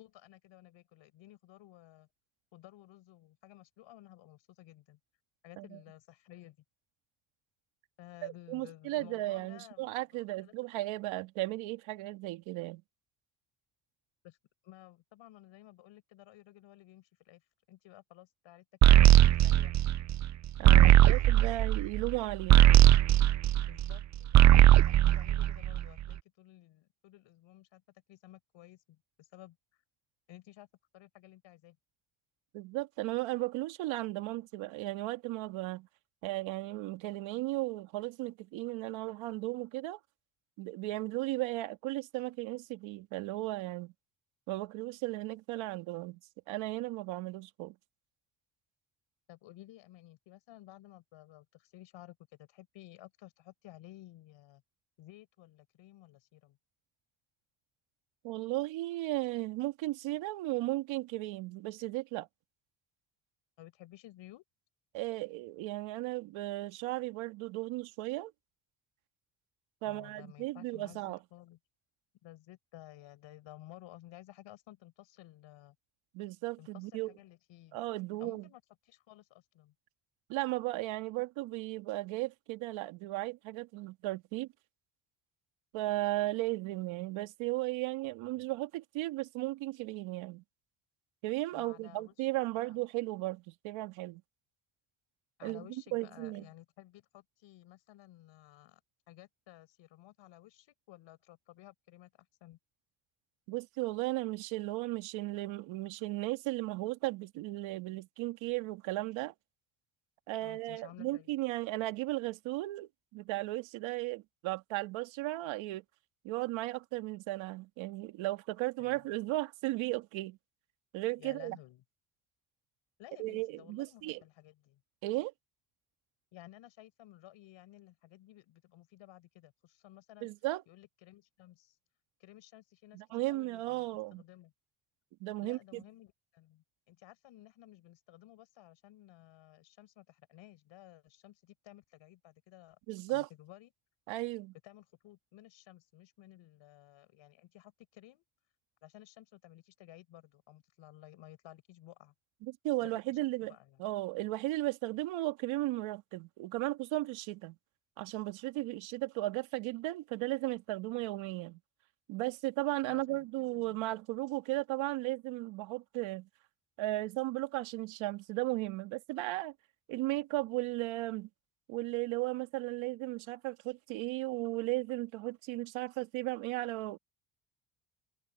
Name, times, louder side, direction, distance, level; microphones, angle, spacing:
voice 1, 0.0-2.1 2.5-5.0 5.4-6.6 8.0-10.5 14.2-14.4 14.6-17.4 17.7-19.7 20.8-21.8 23.7-27.8 28.1-29.6 30.3-30.7 30.9-31.8 49.3-54.6 55.0-56.6 63.6-64.4 69.8-71.6 72.2-75.7 76.6-77.8 78.2-78.6 78.9-79.7 91.5-92.1 92.7-92.8 95.4-98.8 99.1-102.1 102.4-102.6 110.4-111.4 118.8-119.0 121.2-121.8 123.0-124.8 126.3-130.3 130.7-131.7 132.2-133.9 134.2-134.5 135.4-142.8 143.1-143.7 144.6-148.2 148.8-152.1 152.8-153.2 153.5-153.8 162.9-163.8, left 15 dB, 80° left, 6.5 m, -55 dB
voice 2, 8.2-12.8 20.6-22.7 32.5-35.9 36.2-40.0 40.6-43.9 44.5-46.2 46.5-47.7 58.2-62.3 64.9-68.3 69.8-71.2 76.1-77.1 77.7-78.5 80.3-84.5 85.7-90.4 91.2-94.2 95.4-96.5 103.5-109.3 110.3-115.8 116.2-120.4 120.9-121.6 123.2-124.2 125.0-125.3 130.2-130.6 132.9-134.2 135.2-135.8 142.9-143.3 144.1-144.5 152.4-157.6 158.0-161.6 162.1-166.3 166.8-169.5 169.9-171.3 171.7-177.0, right 19 dB, 90° right, 2.2 m, -35 dB
sound 1, 18.8-24.0 24.3-26.0, right 13 dB, 40° right, 0.4 m, -20 dB
cardioid pair, 80°, 45 cm